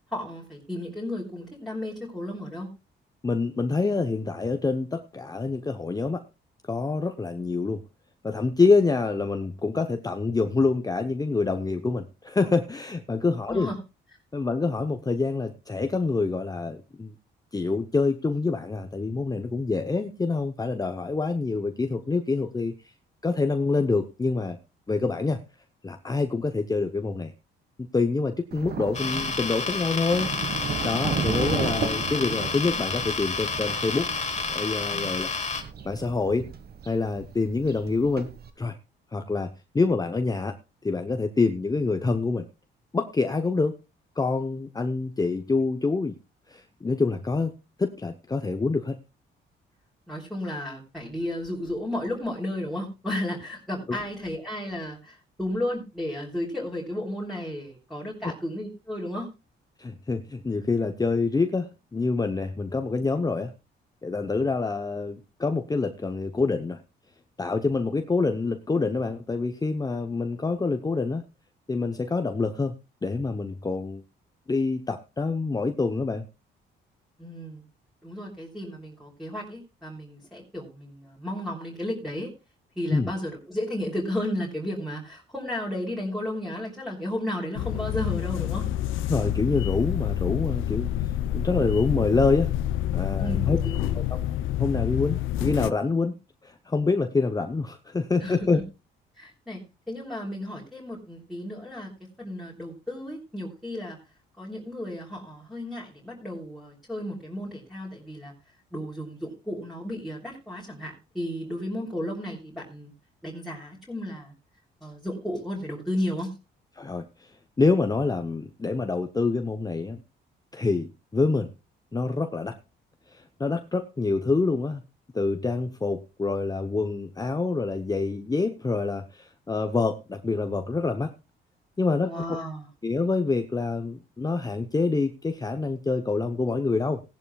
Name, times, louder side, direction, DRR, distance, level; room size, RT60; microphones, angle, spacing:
voice 1, 0.1-2.7 13.5-13.8 34.9-35.1 50.1-59.3 77.2-77.6 78.0-82.3 82.8-88.7 93.2-94.0 98.2-98.5 99.2-99.6 99.9-101.9 102.2-104.0 104.4-108.3 108.7-112.9 113.2-114.3 114.8-116.3 132.0-132.7, left 1 dB, ahead, -6 dB, 3.3 m, -33 dB
voice 2, 3.2-6.2 6.7-7.8 8.2-13.7 14.3-17.1 17.5-22.7 23.2-24.6 24.9-25.4 25.8-27.3 27.8-34.1 34.5-35.3 35.8-36.5 36.8-38.3 38.6-38.8 39.1-40.6 40.8-42.5 42.9-43.8 44.2-46.2 46.5-47.5 47.8-49.0 53.9-54.0 59.8-63.5 64.0-66.8 67.4-71.2 71.7-72.7 73.0-74.0 74.5-76.3 82.9-83.1 89.1-92.5 92.9-93.6 93.9-94.2 94.6-96.1 96.4-98.6 116.8-117.3 117.6-120.0 120.5-121.5 121.9-122.6 123.1-124.8 125.1-131.1 131.8-132.4 132.8-137.0, left 3 dB, 20° left, 6 dB, 0.8 m, -26 dB
Thunder, 28.5-38.5, right 5 dB, 55° right, 1.6 m, -34 dB
sound 1, 28.9-35.6, left 4 dB, 35° left, 2.7 m, -30 dB
sound 2, 87.5-95.7, left 12 dB, 85° left, 0.6 m, -28 dB
17.5 x 11.0 x 2.4 m, 0.26 s
cardioid pair, 90°, 20 cm